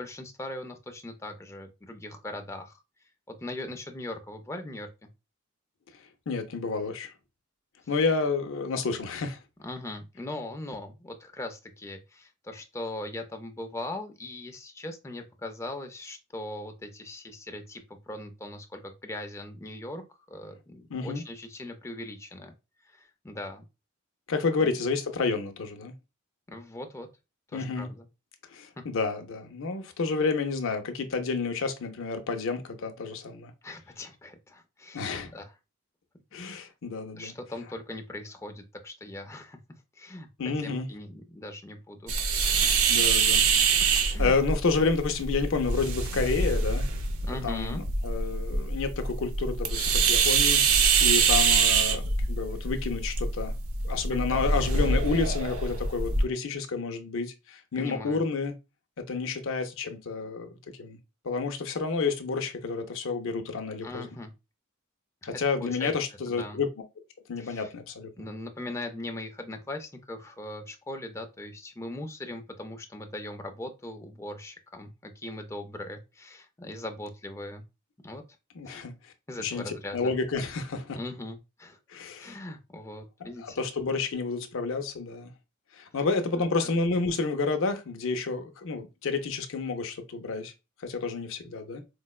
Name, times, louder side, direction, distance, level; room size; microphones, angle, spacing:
voice 1, 0.0-2.8 3.3-4.9 9.6-20.0 20.3-22.5 22.8-23.6 24.6-24.7 26.5-27.1 27.5-28.0 33.6-35.5 37.2-39.6 40.0-42.1 42.7-43.0 44.1-44.3 47.3-47.8 54.1-54.4 57.8-58.2 63.8-64.3 65.2-65.9 66.3-66.6 67.4-67.7 68.2-77.6 78.0-78.2 78.7-78.9 79.3-80.1 80.9-81.8 82.2-83.6 86.3-86.7, left 1 dB, 15° left, 0.4 m, -40 dB
voice 2, 6.3-7.1 7.9-9.4 20.9-21.2 24.3-25.9 27.5-27.9 28.5-33.5 34.9-35.3 36.3-37.3 40.4-40.9 42.9-43.5 43.9-46.9 47.4-53.5 53.8-58.5 59.0-60.5 60.8-61.0 61.2-64.1 65.2-66.7 67.3-68.1 78.6-78.9 79.4-81.0 81.9-82.4 83.2-85.3 85.7-90.5 90.8-91.8, left 4 dB, 65° left, 0.5 m, -30 dB
sound 1, 42.1-56.2, right 5 dB, 75° right, 0.6 m, -25 dB
4.4 x 2.1 x 2.2 m
head